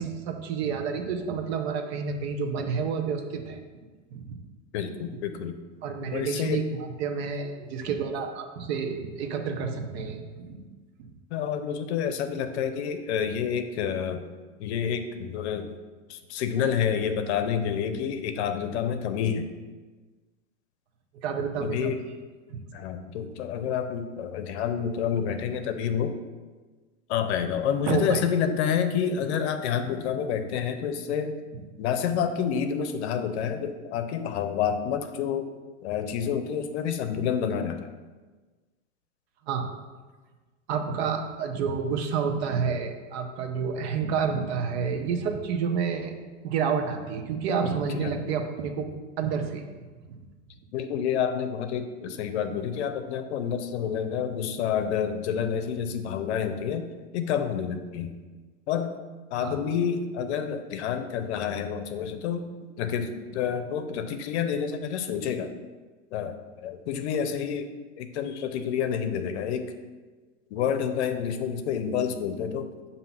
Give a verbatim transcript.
सब चीजें याद आ रही, तो इसका मतलब हमारा कहीं ना कहीं जो मन है वो अव्यवस्थित है। बिल्कुल बिल्कुल। और और इससे मेडिटेशन एक माध्यम है जिसके द्वारा आप उसे एकत्र कर सकते हैं। और मुझे तो ऐसा भी लगता है कि अ, ये एक अ, ये एक सिग्नल है ये बताने के लिए कि एकाग्रता में कमी है। एकाग्रता में तभी कमी। हाँ, तो, तो अगर आप अ, ध्यान मुद्रा में बैठेंगे तभी वो आ पाएगा। और मुझे हो तो ऐसा भी पाएगा। लगता है कि अगर आप ध्यान मुद्रा में बैठते हैं तो इससे ना सिर्फ आपकी नींद में सुधार होता है, तो आपकी भावात्मक जो अ, चीजें होती हैं उसमें भी संतुलन बना रहता है। हाँ, आपका जो गुस्सा होता है, आपका जो अहंकार होता है, ये सब चीजों में गिरावट आती है क्योंकि आप समझने गिरा लगते हैं अपने को अंदर से। बिल्कुल, ये आपने बहुत एक सही बात बोली कि आप अपने आप को अंदर से समझ रहे हैं। गुस्सा, डर, जलन ऐसी जैसी भावनाएं होती हैं, ये कम होने लगती हैं। और आदमी अगर ध्यान कर रहा है बहुत समय से तो प्रकृति को प्रतिक्रिया देने से पहले सोचेगा। अ, कुछ भी ऐसे ही एकदम प्रतिक्रिया नहीं दे देगा। एक वर्ड होता है इंग्लिश में जिसको इम्पल्स बोलते हैं, तो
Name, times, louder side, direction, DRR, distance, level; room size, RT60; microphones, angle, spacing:
voice 1, 0.0-3.6 4.1-4.4 5.8-10.6 11.0-11.1 21.2-21.9 22.5-22.6 27.9-28.2 31.5-31.6 39.5-39.7 40.7-46.1 46.4-49.6 50.1-50.2 59.4-59.6, right 6 dB, 55° right, 5 dB, 0.9 m, -29 dB
voice 2, 4.7-5.6 6.1-6.6 11.3-14.2 14.6-15.8 16.1-19.5 21.6-22.0 22.7-26.2 27.1-31.4 31.8-35.5 35.8-37.9 47.9-48.2 50.7-56.9 57.1-58.2 58.7-58.9 59.3-62.4 62.8-65.5 66.1-67.7 68.0-69.7 70.5-72.7, left 8 dB, 60° left, 9 dB, 0.7 m, -28 dB
6.9 x 2.8 x 5.5 m, 1.3 s
hypercardioid pair, 125°, 37 cm